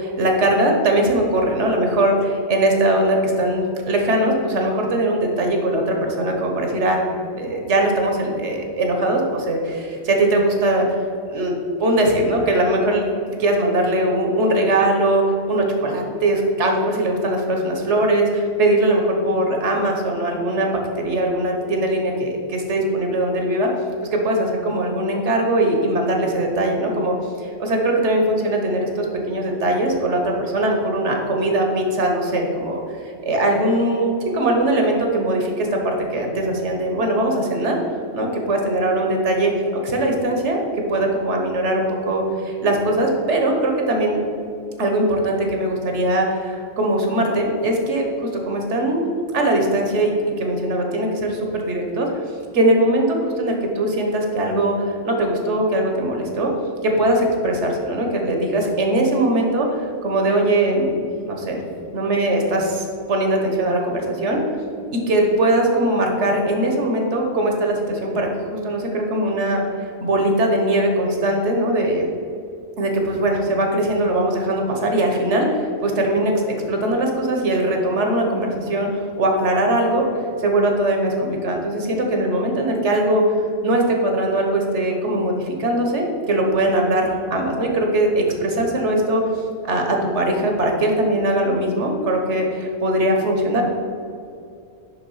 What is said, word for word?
La Carla también se me ocurre, ¿no? A lo mejor en esta onda que están lejanos, pues a lo mejor tener un detalle con la otra persona como para decir, ah, eh, ya no estamos eh, enojados, o sea, si a ti te gusta un decir, ¿no? Que a lo mejor quieras mandarle un, un regalo, unos chocolates, algo, si le gustan las flores, unas flores, pedirle a lo mejor por Amazon o alguna paquetería, alguna tienda en línea que, que esté disponible donde él viva, pues que puedas hacer como algún encargo y, y mandarle ese detalle, ¿no? Como, o sea, creo que también funciona tener estos pequeños detalles con la otra persona, a lo mejor una comida, pizza, no sé, como eh, algún, sí, como algún elemento que modifique esta parte que antes hacían de, bueno, vamos a cenar, ¿no? Que puedas tener ahora un detalle, aunque sea a la distancia, que pueda como aminorar un poco las cosas, pero creo que también algo importante que me gustaría como sumarte es que justo como están a la distancia y, y que mencionaba, tienen que ser súper directos, que en el momento justo en el que tú sientas que algo no te gustó, que algo te molestó, que puedas expresárselo, ¿no? Que le digas en ese momento como de, oye, no sé, no me estás poniendo atención a la conversación, y que puedas como marcar en ese momento cómo está la situación para que justo no se cree como una bolita de nieve constante, ¿no? De, de que pues bueno, se va creciendo, lo vamos dejando pasar y al final pues termina ex explotando las cosas y el retomar una conversación o aclarar algo se vuelve todavía más complicado. Entonces siento que en el momento en el que algo no esté cuadrando, algo esté como modificándose, que lo pueden hablar ambas, ¿no? Y creo que expresárselo esto a, a tu pareja para que él también haga lo mismo, creo que podría funcionar.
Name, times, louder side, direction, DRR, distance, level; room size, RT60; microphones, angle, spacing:
voice 1, 0.0-7.0 7.3-10.8 11.3-11.5 11.8-13.1 13.4-20.7 21.0-23.7 24.1-37.8 38.1-40.6 40.9-44.2 44.8-49.0 49.3-52.1 52.5-56.5 56.8-61.6 61.9-64.4 64.9-72.1 72.8-80.1 80.4-83.2 83.6-89.2 89.6-93.6, right 1 dB, 85° right, 1 dB, 1.5 m, -21 dB
10.5 x 3.6 x 5.5 m, 2.6 s
omnidirectional pair, 1.2 m